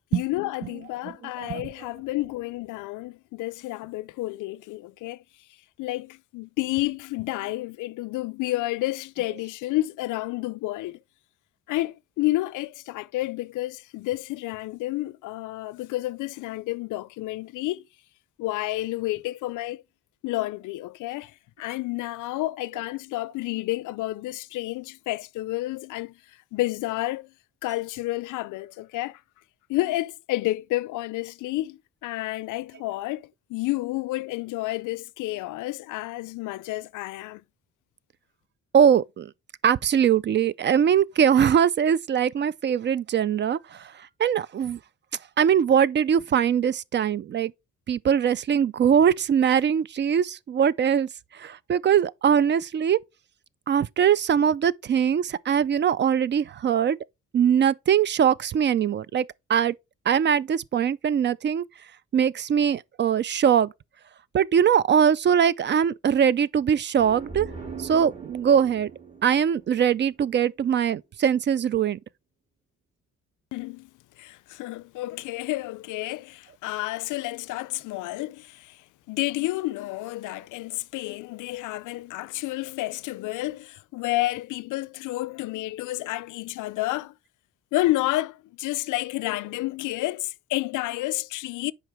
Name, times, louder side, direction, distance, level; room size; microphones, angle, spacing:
voice 1, 0.1-5.2 5.8-11.0 11.7-17.9 18.4-19.8 20.2-21.3 21.6-26.2 26.5-27.3 27.6-29.2 29.7-37.4 73.5-73.9 74.2-78.8 79.1-87.1 87.7-91.7, left 18 dB, 80° left, 0.4 m, -30 dB
voice 2, 38.7-39.3 39.6-43.9 44.2-44.8 45.4-47.5 47.9-53.0 53.7-57.0 57.3-59.7 60.1-61.6 62.1-63.7 64.3-67.5 67.8-68.9 69.2-72.0, right 8 dB, 40° right, 0.4 m, -22 dB
sound 1, 66.9-70.6, right 4 dB, 25° right, 2.7 m, -41 dB
7.8 x 5.1 x 3.5 m
cardioid pair, 90°, 30 cm